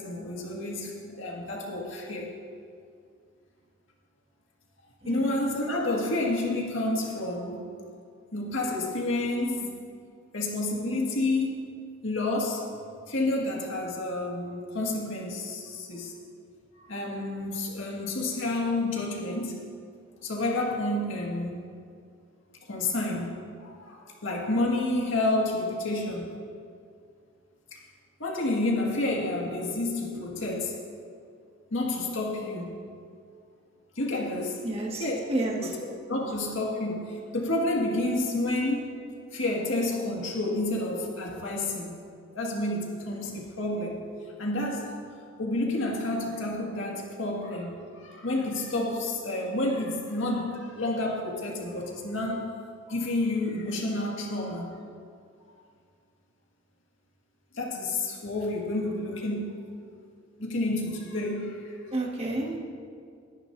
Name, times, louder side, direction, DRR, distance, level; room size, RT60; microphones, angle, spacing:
voice 1, 0.0-2.3 5.1-7.7 8.3-9.8 10.3-11.7 12.0-12.7 13.1-16.1 16.9-19.6 20.2-21.6 22.7-26.3 27.7-27.8 28.2-30.8 31.7-32.7 34.0-34.6 35.0-35.2 35.5-35.7 36.1-38.9 39.3-42.0 42.3-44.0 44.4-44.9 45.4-52.6 52.9-54.7 57.5-59.6 60.4-61.8, left 2 dB, 80° left, -2 dB, 2.0 m, -29 dB
voice 2, 5.0-5.3 34.6-35.7 61.9-62.6, right 2 dB, 30° right, -2 dB, 1.7 m, -31 dB
20.5 x 10.5 x 2.7 m, 2.3 s
head